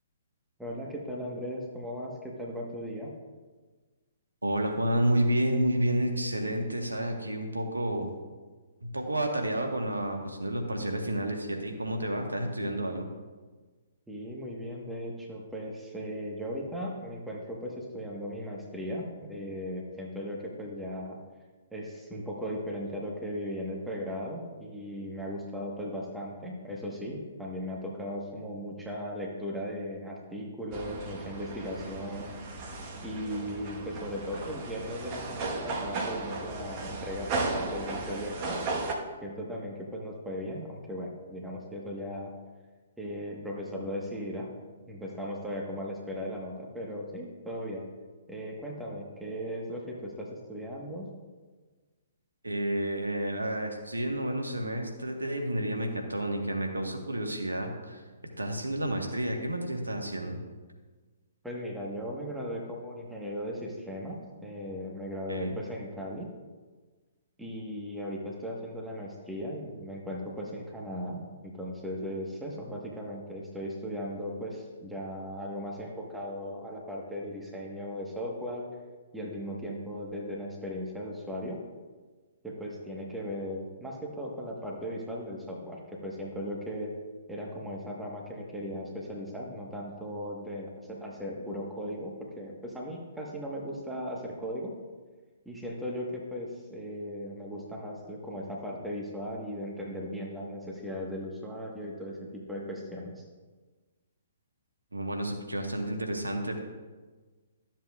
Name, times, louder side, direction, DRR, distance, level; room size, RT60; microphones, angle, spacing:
voice 1, 0.6-3.1 14.1-21.2 21.7-32.3 33.0-38.6 39.2-42.3 43.0-44.5 44.9-47.9 48.3-51.1 61.4-66.3 67.4-78.7 79.1-81.6 82.4-86.9 87.3-94.8 95.4-103.2, equal, 5° right, -2 dB, 1.3 m, -37 dB
voice 2, 4.4-8.1 8.8-13.1 52.4-58.0 58.4-60.4 65.3-65.6 104.9-106.6, right 1 dB, 90° right, 3 dB, 1.3 m, -30 dB
sound 1, 30.7-38.9, right 3 dB, 40° right, 1.2 m, -35 dB
13.0 x 7.4 x 2.4 m, 1.3 s
figure-of-eight pair, 125°, 0 cm